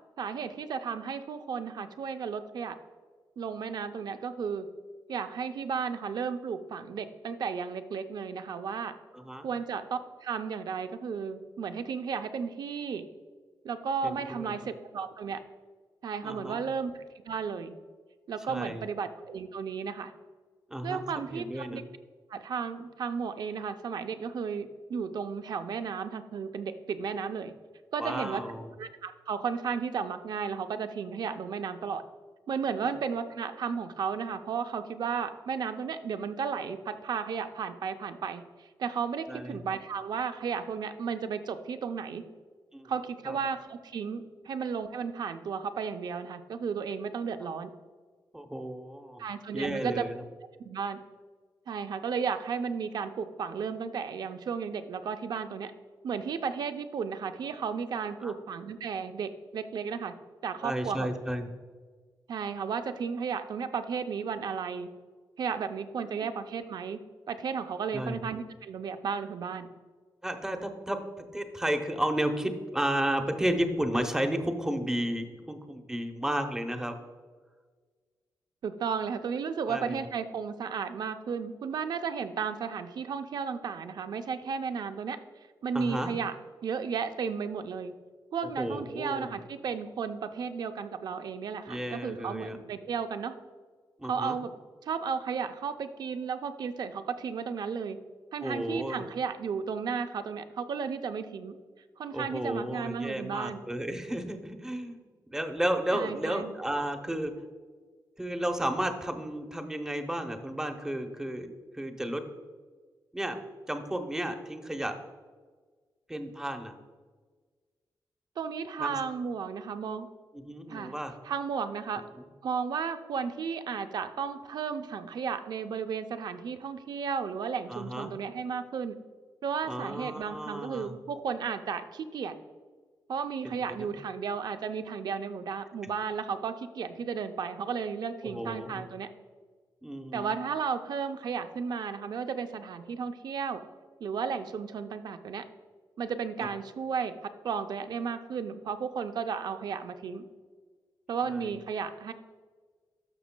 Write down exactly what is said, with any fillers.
สาเหตุที่จะทำให้ผู้คนน่ะค่ะช่วยกันลดขยะลงแม่น้ำตรงเนี้ย ก็คืออยากให้ที่บ้านน่ะค่ะเริ่มปลูกฝังเด็กตั้งแต่ยังเล็ก ๆ เลยนะคะว่า อะฮะ ควรจะต้องทำอย่างไร ก็คือเหมือนให้ทิ้งขยะให้เป็นที่ แล้วก็เห็นไม่ทำลายด้วย สิ่งแวดล้อมตรงเนี้ย ใช่คอ่ะ ะฮเหมือนว่าเะ ริ่มจากที่บ้านเลย แล้วใชก็เหมือนป่ ฏิบัติตัวเองตัวนี้น่ะค่ะ ดอะฮ้วยะ ควคารมทบ เหี็นดต้วยนอนเดะ ็ก ๆ อะ ทาง ทางหมวกเองน่ะค่ะ สมัยเด็กก็เคยอยู่ตรงแถวแม่น้ำค่ะ คือเป็นเด็กติดแม่น้ำเลย ก็วจ้ะเห็นว่าแถวว บ้านน่ะค่ะ เขาค่อนข้างที่จะมักง่าย แล้วเขาก็จะทิ้งขยะลงแม่น้ำตลอด เหมือน เหมือนว่ามันเป็นวัฒนธรรมของเขาน่ะค่ะ เพราะว่าเขาคิดว่าแม่น้ำตรงเนี้ย เดี๋ยวมันก็ไหลพัดพาขยะผ่านไป ๆ แต่เขาไม่ได้ใชคิดถึง่ ปลายทางว่าขยะพวกเนี้ยมันจะไปจบที่ตรงไหน อืม เขาคิดแคค่ว่ารับ เขาทิ้งให้มันลง ให้มันผ่านตัวเขาไปอย่างเดียวน่ะค่ะ ก็คือตัวเองไม่ต้องเดือดร้อน โอ้โฮ ใช่ ส่วนใหแญย่่มันกเ็จะ ลยครับ ถึงบ้าน ใช่ค่ะ ก็เลยอยากให้มันมีการปลูกฝังเริ่มตั้งแต่ยัง ช่วงยังเด็ก แล้วก็ที่บ้านตรงเนี้ย เหมือนที่ประเทศญี่ปุ่นน่ะค่ะ ที่เขามีการปลครูับ กฝังตั้งแต่เด็กเล็ก ๆ น่ะค่ะ จากคใรอบครัวเขา ช่ ๆ ๆ ใช่ค่ะ ว่าจะทิ้งขยะตรงเนี้ยประเภทนี้วันอะไร ขยะแบบนี้ควรจะแยกประเภทไหม ประเทศของเขาก็เลใชยค่อนข้า่ งที่จะเป็นระเบียบมากเลยคุณบ้าน ถ้า ถ้า ถ้า ถ้าประเทศไทย คือเอาแนวคิด อ่า ประเทศญี่ปุ่นมาใช้นี่คง คงดี คง คงดีมากเลยนะครับ ถูกต้องเลยค่ะ ตรงนี้รู้สึกใชว่าประเทศไ่ ทยคงสะอาดมากขึ้น คุณบ้านน่าจะเห็นตามสถานที่ท่องเที่ยวต่าง ๆ นะคะ ไม่ใช่แค่แม่น้ำตรงเนี้ย มันอะฮมีขะ ยะเยอะแยะเต็มไปหมดเลย พวโกอ้โนักท่องเที่ยวน่ะค่ะ ฮ ที่เป็นคนประเภทเดียวกันกับเราเองเนี่ยแหละคแ่ยะ ่ก็คือเเลขาเหมือนยอะ ไปเที่ยวกันเนาะ อเะฮขาเอาะ แบบ ชอบเอาขยะเข้าไปกิน แล้วพอกินเสร็จเขาก็ทิ้งไว้ตรงนั้นเลย ทโอ้ั้ง ๆ ที่ถังโขฮ ยะอยู่ตรงหน้าเขาตรงเนี้ย เขาก็เลือกที่จะไม่ทิ้ง ค่อนโอข้้างโฮ ที่จะมักง่ายมากแยเล่ยคุณบม้าากน เลย แล้ว แล้ว แลใ้ว แลช้ว ่ ๆ อ่า คือ คือเราสามารถทำ ทำยังไงบ้างอะคุณบ้าน คือ คือ คือจะลด เนี่ย จำพวกเนี้ยทิ้งขยะ เพ่นพ่านน่ะ ตรงนี้ททาง างส หมวกนะคะมอง อือฮึ คม่องะ ว่า ทางหมวกนะคะ อือฮึ มองว่าควรที่อาจจะต้องเพิ่มถังขยะในบริเวณสถานที่ท่องเที่ยว หรือว่าแหล่งอชะุมฮชนตะ รงเนี้ยให้มากขึ้น เพราะว่าอ๋สาเหตุบางครั้ง ก็คืออ ผู้คนอาจจะขี้เกียจ เพราะว่ามีเป็นขยไะอยูปได้ ่ถังเดียว อาจจะมีถังเดียวในหมู่ด้า หมู่บ้าน แล้วเขาก็ขี้เกียจที่จะเดินไป เขาก็เลยเลือกโอท้ิ้งข้างทางโฮ ตรงเนี้ย อือฮแต่ว่าึ ถ้าเราเพิ่มขยะขึ้นมานะคะ ไม่ว่าจะเป็นสถานที่ท่องเที่ยว หรือว่าแหล่งชุมชนต่าง ๆ ตัวเนี้ย มันจะเป็นกครัาบ รช่วยคัดกรองตัวเนี้ยได้มากขึ้น เพราะผู้คนก็จะเอาขยะมาทิ้ง เพราะใชว่ามันมี่ ขยะให้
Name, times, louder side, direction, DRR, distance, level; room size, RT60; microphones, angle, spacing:
voice 1, 0.2-2.8 3.4-4.7 5.1-8.9 9.4-13.0 13.6-15.4 16.0-17.7 18.3-20.1 20.8-21.8 22.3-27.5 27.9-28.4 28.8-32.0 32.5-42.2 42.8-47.7 49.2-50.0 50.6-51.0 51.7-55.7 56.0-60.1 60.4-61.1 62.3-64.9 65.4-67.0 67.3-69.7 78.6-85.2 85.6-86.3 86.6-87.9 88.3-93.3 94.0-94.5 94.8-98.0 98.3-101.6 102.0-103.6 105.9-106.5 118.4-120.1 120.7-120.9 121.2-122.0 122.4-128.9 129.4-132.3 133.1-139.1 140.1-143.6 144.0-145.4 146.0-147.1 147.4-150.2 151.1-152.1, right 6 dB, 65° right, 9 dB, 0.5 m, -34 dB
voice 2, 9.1-9.5 14.0-14.5 16.2-16.6 18.5-18.8 20.7-21.0 21.3-21.8 28.0-28.7 39.3-39.6 42.7-42.9 43.2-43.4 48.3-49.2 49.5-50.2 58.2-58.3 60.6-61.5 67.9-68.2 70.2-76.9 79.7-80.0 85.7-86.1 88.6-89.3 91.7-92.6 94.0-94.4 98.4-99.0 102.1-107.3 108.2-112.2 113.1-113.4 113.7-115.0 116.1-116.7 118.8-119.0 120.3-121.1 127.7-128.1 129.7-131.0 133.4-134.0 138.2-138.8 139.8-140.4 146.4-146.5 151.3-151.5, right 1 dB, 5° right, 6 dB, 0.7 m, -33 dB
13.0 x 6.1 x 2.2 m, 1.5 s
wide cardioid pair, 140°, 8 cm